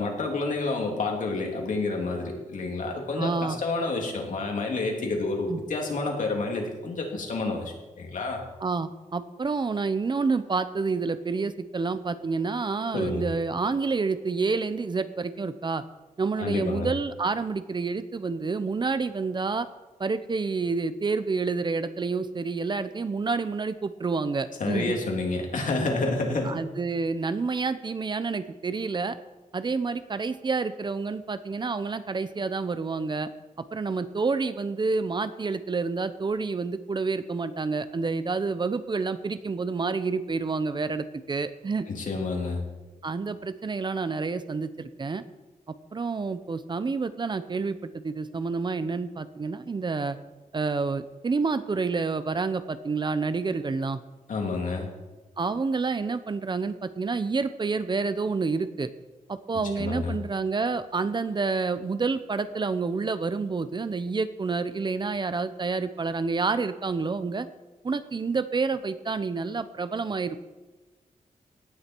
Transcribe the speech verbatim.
மற்ற குழந்தைகள அவங்க பார்க்கவில்லை அப்படிங்கிற மாதிரி இல்லைங்களா? அது கொஞ்சம் ஆ. கஷ்டமான விஷயம். ம மைண்ட்ல ஏத்திக்கிறது ஒரு வித்தியாசமான பேர மைண்ட்ல ஏத்திக்க கொஞ்சம் கஷ்டமான விஷயம் இல்லைங்களா? ஆ. அப்புறம் நான் இன்னொன்னு பார்த்தது இதுல பெரிய சிக்கல்லாம் பார்த்தீங்கன்னா, இந்த சொல்லுங்க. ஆங்கில எழுத்து ஏலேருந்து இசட் வரைக்கும் இருக்கா? நம்மளுடைய கண்டிப்பாங்க. முதல் ஆரம்பிக்கிற எழுத்து வந்து முன்னாடி வந்தா பரீட்சை இது தேர்வு எழுதுற இடத்துலயும் சரி, எல்லா இடத்துலயும் முன்னாடி முன்னாடி கூப்ட்டுருவாங்க. சரியா சொன்னீங்க. அது நன்மையா? தீமையான்னு எனக்கு தெரியல. அதே மாரி கடைசியா இருக்கிறவங்கன்னு பார்த்தீங்கன்னா, அவங்கலாம் கடைசியா தான் வருவாங்க. அப்புறம் நம்ம தோழி வந்து மாத்தி எழுத்துல இருந்தா, தோழி வந்து கூடவே இருக்க மாட்டாங்க. அந்த ஏதாவது வகுப்புகள்லாம் பிரிக்கும்போது மாறி கீறி போயிருவாங்க வேற இடத்துக்கு. நிச்சயமாங்க. அந்த பிரச்சனைலாம் நான் நெறைய சந்திச்சிருக்கேன். அப்புறம் இப்போ சமீபத்தில நான் கேள்விப்பட்டது இது சம்மந்தமா என்னன்னு பார்த்தீங்கன்னா, இந்த அ சினிமா துறையில வராங்க பார்த்தீங்களா? நடிகர்கள்லாம். ஆமாங்க. அவங்கலாம் என்ன பண்றாங்கன்னு பார்த்தீங்கன்னா, இயற்பெயர் வேற ஏதோ ஒண்ணு இருக்கு. அப்போ அவங்க என்ன நிச்சயமாங்க. பண்றாங்க, அந்தந்த முதல் படத்துல அவங்க உள்ள வரும்போது, அந்த இயக்குனர் இல்லைன்னா யாராவது தயாரிப்பாளர் அங்க யார் இருக்காங்களோ அவங்க, "உனக்கு இந்த பேர வைத்தா நீ நல்லா பிரபலமாயிருவ"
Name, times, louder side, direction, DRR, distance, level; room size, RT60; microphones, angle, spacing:
voice 1, 0.0-8.4 12.9-13.2 16.4-16.9 24.6-26.6 41.9-42.6 54.3-54.9 59.8-60.1, left 3 dB, 75° left, 1 dB, 2.9 m, -29 dB
voice 2, 3.2-3.6 5.5-5.6 8.6-15.8 16.2-19.7 20.0-24.9 26.4-29.2 29.5-33.3 33.6-41.9 43.0-45.2 45.7-50.2 50.5-54.0 55.4-58.9 59.3-67.5 67.8-70.4, right 4 dB, 35° right, 13 dB, 0.7 m, -28 dB
17.0 x 10.0 x 4.5 m, 1.2 s
wide cardioid pair, 140°, 13 cm